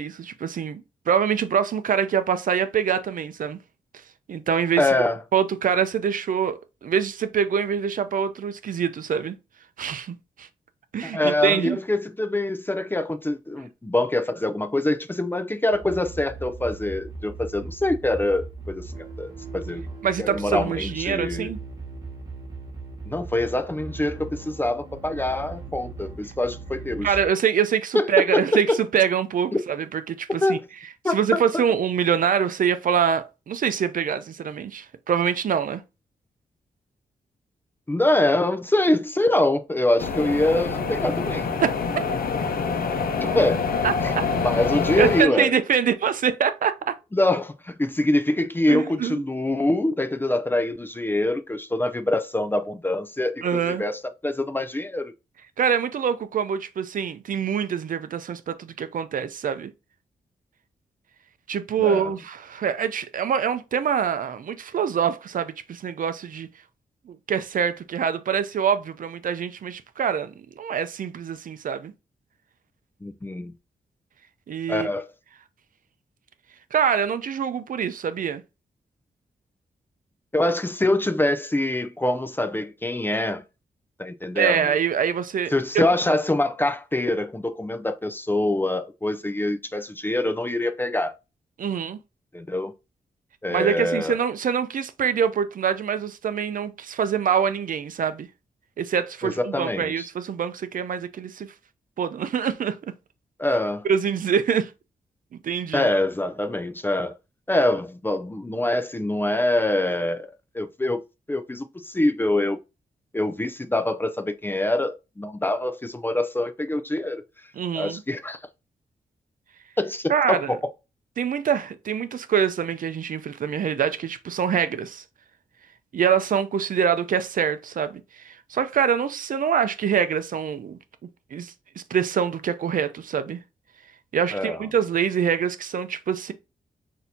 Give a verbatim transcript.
Isso, tipo assim, provavelmente o próximo cara que ia passar ia pegar também, sabe? Então, em vez de você pegar É, pra outro cara, você deixou. Em vez de você pegou, em vez de deixar pra outro esquisito, sabe? é, e eu Entende? fiquei assim também, será que ia acontecer, o banco ia fazer alguma coisa? Tipo assim, mas o que que era a coisa certa eu fazer? De eu fazer? Eu não sei que era coisa certa, se fazer Mas você tá é, precisando muito de dinheiro, moralmente. assim? Não, foi exatamente o dinheiro que eu precisava para pagar a conta. Por isso que eu acho que foi Deus. Cara, eu sei, eu sei que isso pega, eu sei que isso pega um pouco, sabe? Porque, tipo assim, se você fosse um, um milionário, você ia falar. Não sei se ia pegar, sinceramente. Provavelmente não, né? Não, é, eu não sei, sei não. Eu acho que eu ia pegar também. É, mas o Eu dinheirinho, tentei é. defender você. Não, isso significa que eu continuo, tá entendendo, atraindo dinheiro, que eu estou na vibração da abundância e que o Aham. universo está trazendo mais dinheiro. Cara, é muito louco como, tipo assim, tem muitas interpretações pra tudo que acontece, sabe? Tipo, Né? é, é, di- é uma- é um tema muito filosófico, sabe? Tipo, esse negócio de o que é certo, o que é errado. Parece óbvio pra muita gente, mas, tipo, cara, não é simples assim, sabe? Uhum. E, É, cara, eu não te julgo por isso, sabia? eu acho que se eu tivesse como saber quem é, tá É, entendendo? aí, aí Se você. eu, se eu achasse uma carteira com documento da pessoa, coisa e eu tivesse o dinheiro, eu não iria pegar, Uhum. entendeu? Mas é que assim, você É, não, você não quis perder a oportunidade, mas você também não quis fazer mal a ninguém, sabe? Exceto se for tipo um banco aí. Se exatamente. fosse um banco, você quer mais aquele se foda. É, Por assim dizer. Entendi. é, exatamente. É, é, não é assim, não é. Eu, eu, eu fiz o possível. Eu, eu vi se dava para saber quem era, não dava, eu fiz uma oração e peguei o dinheiro. Acho Uhum. que, acho que tá Cara, bom. tem muita, tem muitas coisas também que a gente enfrenta na minha realidade que, tipo, são regras. E elas são consideradas o que é certo, sabe? Só que, cara, eu não, eu não acho que regras são es- expressão do que é correto, sabe? E acho que tem É, muitas leis e regras que são, tipo assim.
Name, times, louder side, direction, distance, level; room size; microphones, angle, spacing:
voice 1, 0.0-3.6 4.3-4.9 5.3-9.4 9.8-10.5 10.9-11.8 20.0-21.6 27.0-29.8 30.1-30.6 31.1-35.8 41.6-41.7 43.8-43.9 45.0-47.0 48.7-49.2 53.4-53.8 55.6-59.7 61.5-66.5 67.1-71.9 74.5-74.9 76.7-78.4 84.4-85.8 91.6-92.0 93.5-98.3 98.8-101.5 102.0-102.8 103.8-104.7 105.4-105.9 117.6-118.0 120.1-120.5 121.2-125.0 125.9-130.8 131.3-133.4 134.1-136.3, right 7 dB, 65° right, 0.5 m, -25 dB
voice 2, 4.8-5.2 11.0-19.8 20.2-21.5 23.1-27.2 27.9-28.8 29.5-29.6 30.4-30.6 31.0-31.4 37.9-41.5 43.2-43.7 44.0-45.5 47.1-55.1 61.8-62.1 73.0-73.5 74.7-75.0 80.3-83.4 84.0-84.6 85.5-91.1 92.3-92.7 93.4-94.2 99.2-100.1 103.4-103.8 105.7-107.2 107.5-110.3 110.5-111.0 111.3-112.6 113.1-117.2 117.7-118.4 119.8-120.6 134.3-134.6, left 1 dB, 15° left, 0.4 m, -24 dB
sound 1, 15.7-27.3, right 3 dB, 25° right, 1.9 m, -38 dB
sound 2, 40.0-45.2, left 5 dB, 75° left, 0.8 m, -26 dB
6.2 x 2.7 x 2.7 m
wide cardioid pair, 100°, 15 cm